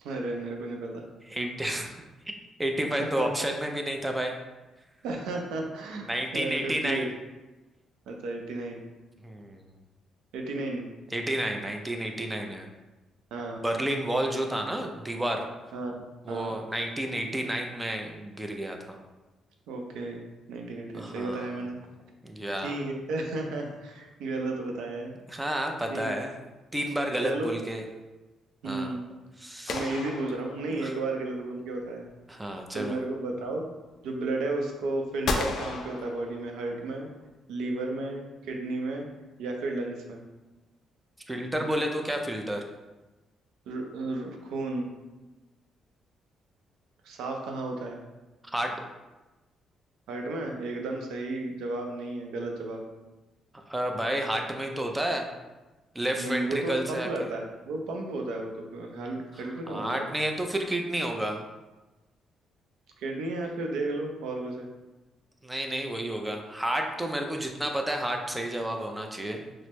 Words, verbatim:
अरे मेरे को नहीं पता। एट एटी फाइव तो ऑप्शन में भी नहीं था भाई। नाइनटीन अरे एटी तो नाइन। फिर, अच्छा eighty nine. Eighty nine. Eighty nine nineteen eighty nine है। हाँ बर्लिन वॉल जो था ना, दीवार, हाँ वो हाँ। नाइनटीन एटी नाइन में गिर गया था। ओके, नाइनटीन एटी नाइन सही बताया हाँ। मैंने। या। ठीक है। गलत बताया है। हाँ पता ठीक है। है। तीन बार गलत चलो। बोल के। हाँ। हम्म। मैं ये भी पूछ रहा हूँ, नहीं एक बार गलत बोल के बताया। हाँ तो चलो। मेरे को बताओ, जो ब्लड है उसको फिल्टर कहाँ पे होता है बॉडी में? हार्ट में, लीवर में, किडनी में, या फिर लंग्स में? फिल्टर बोले तो क्या फिल्टर? र- र- खून साफ कहाँ होता है? हार्ट। हार्ट में? एकदम सही जवाब नहीं है, गलत जवाब। हाँ भाई, हार्ट में तो होता है, लेफ्ट नहीं, वो तो वेंट्रिकल से पंप आके। रहता है, वो पंप होता है, वो तो हाल फिल्टर तो नहीं हार्ट होता। नहीं है तो फिर किडनी होगा। किडनी है, फिर देख लो और में से। नहीं नहीं, वही होगा। हार्ट तो मेरे को जितना पता है, हार्ट सही जवाब होना चाहिए।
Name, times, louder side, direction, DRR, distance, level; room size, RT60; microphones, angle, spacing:
voice 1, 0.0-1.0 1.4-1.5 3.0-3.3 5.0-7.1 8.1-8.9 10.3-10.9 13.3-13.6 15.7-16.6 19.7-21.7 22.6-25.1 25.9-26.2 27.2-27.5 28.6-29.1 29.7-32.1 32.4-32.5 32.7-33.6 34.0-37.1 37.5-39.1 39.4-40.2 43.7-44.9 47.0-48.0 50.1-52.8 56.1-60.1 63.0-64.7, right 2 dB, 90° right, 2 dB, 0.5 m, -33 dB
voice 2, 1.3-1.9 2.6-4.4 6.1-7.1 9.2-9.7 11.1-12.7 13.6-15.5 16.3-19.0 20.9-21.6 22.2-22.8 25.3-26.3 26.7-27.8 28.6-29.0 29.4-29.9 30.8-30.9 32.3-33.0 41.3-42.7 48.5-48.8 53.7-55.3 55.9-57.3 59.3-61.4 65.4-69.4, right 1 dB, 10° right, 3 dB, 0.5 m, -31 dB
sound 1, 29.7-31.1 35.3-36.8, left 3 dB, 70° left, 0.4 m, -34 dB
4.3 x 2.0 x 3.1 m, 1.1 s
cardioid pair, 90°, 0 cm